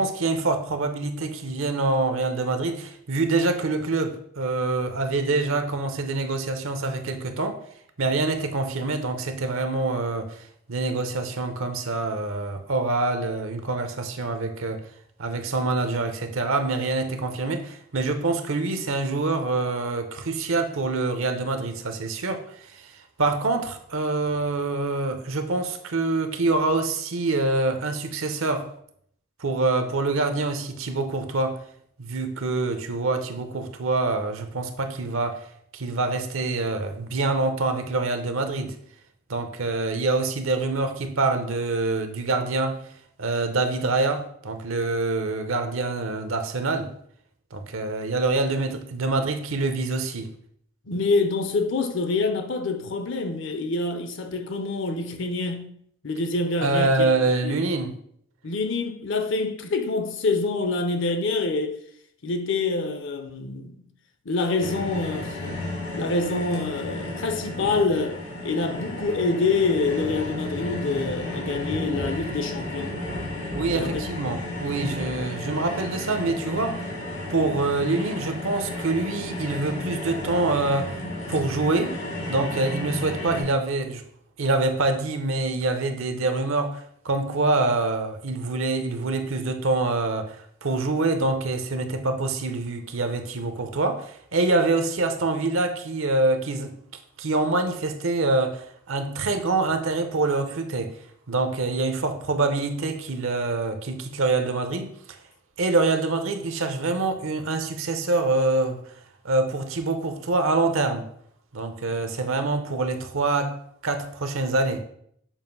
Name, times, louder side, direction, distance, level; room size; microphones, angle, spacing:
voice 1, 0.0-7.6 8.0-14.8 15.2-22.9 23.2-28.7 29.4-31.6 32.0-35.4 35.7-38.7 39.3-42.8 43.2-46.9 47.5-50.3 56.6-57.9 73.5-76.8 77.3-81.0 81.3-82.0 82.3-84.0 84.4-90.4 90.6-96.7 97.2-101.0 101.3-104.9 105.6-108.8 109.2-111.1 111.5-113.5 113.8-114.8, right 3 dB, 70° right, 0.7 m, -25 dB
voice 2, 50.9-55.7 56.0-57.1 57.4-57.6 58.4-61.8 62.2-63.9 64.2-65.6 65.9-73.0 73.7-74.0, left 3 dB, 55° left, 0.6 m, -26 dB
sound 1, 64.6-83.4, left 1 dB, 80° left, 2.3 m, -33 dB
sound 2, 70.0-76.2 76.6-77.2 78.5-78.9 79.1-79.2 79.5-79.8 80.7-81.6 82.1-82.2, right 1 dB, 15° right, 0.4 m, -40 dB
7.2 x 2.5 x 5.3 m
head